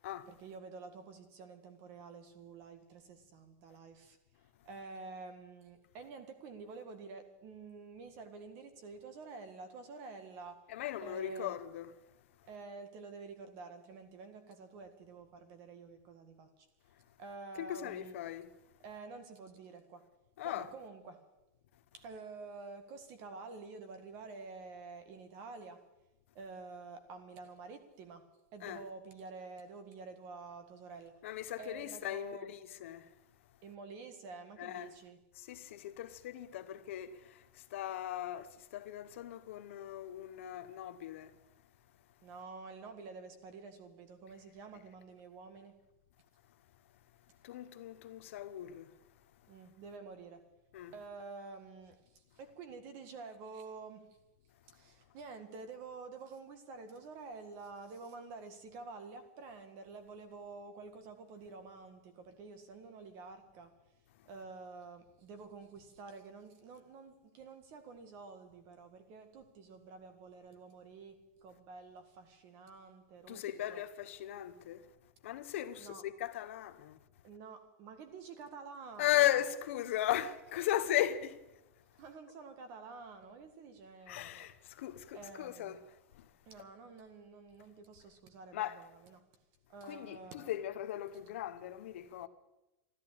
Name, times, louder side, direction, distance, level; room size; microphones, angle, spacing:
voice 1, 0.3-4.2 4.7-10.6 11.0-11.5 12.5-16.7 17.2-18.2 18.8-20.0 20.4-21.2 21.9-25.8 26.3-28.2 28.5-31.1 31.6-32.5 33.6-35.2 42.2-45.7 49.5-50.4 50.9-54.1 54.7-63.7 64.3-71.2 71.4-73.8 75.8-76.0 77.2-79.5 82.0-84.5 85.1-85.8 86.5-89.2 89.7-90.5, right 4 dB, 35° right, 1.8 m, -49 dB
voice 2, 10.7-11.9 17.6-18.5 20.4-20.7 28.6-28.8 31.2-33.1 34.6-34.9 35.4-41.3 47.4-48.9 50.7-50.9 73.3-74.8 75.2-77.0 79.0-81.4 84.1-85.8 86.2-86.3 88.5-88.8 89.8-92.3, left 12 dB, 60° left, 1.0 m, -37 dB
14.0 x 12.0 x 8.7 m
supercardioid pair, 175°, 8 cm